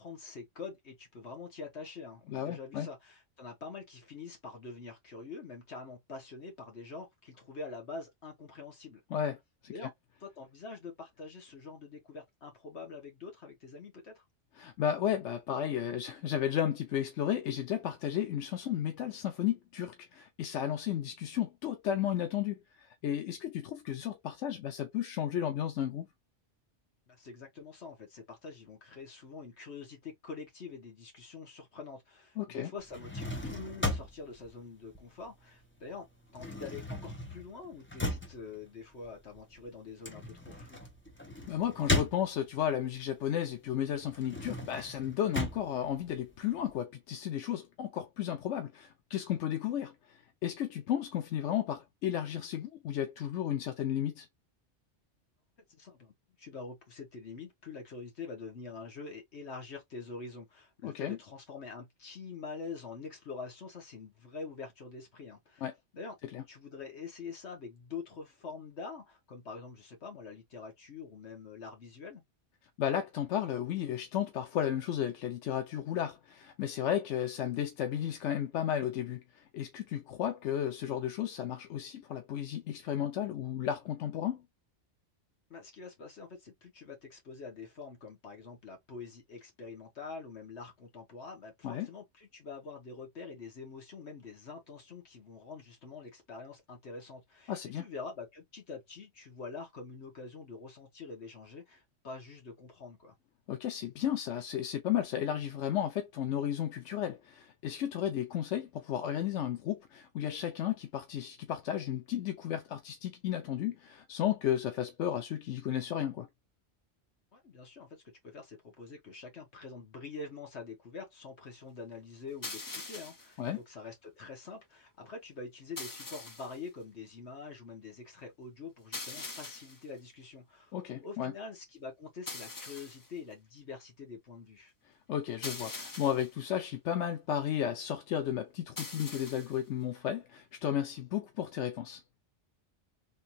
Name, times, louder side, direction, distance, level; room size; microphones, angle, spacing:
voice 1, 0.0-9.0 9.7-9.9 10.2-14.2 27.1-36.1 36.3-40.8 55.7-65.7 65.9-66.2 66.5-72.2 85.5-103.1 117.3-130.7 131.0-134.7, left 4 dB, 65° left, 1.5 m, -45 dB
voice 2, 2.3-2.9 9.1-9.4 9.6-9.9 14.6-26.1 32.4-32.7 41.5-54.3 60.8-61.2 65.6-65.7 66.3-66.4 72.8-84.4 91.6-91.9 97.5-97.8 103.5-116.3 123.4-123.6 130.7-131.3 135.1-142.0, left 10 dB, 85° left, 0.9 m, -33 dB
sound 1, 32.8-35.6 35.9-42.7 43.2-46.7, left 2 dB, 10° left, 0.7 m, -37 dB
sound 2, 122.4-123.3 125.8-126.6 128.9-129.8 132.3-133.1 135.4-136.3 138.8-139.6, left 3 dB, 35° left, 0.3 m, -42 dB
3.4 x 2.5 x 2.8 m
omnidirectional pair, 1.2 m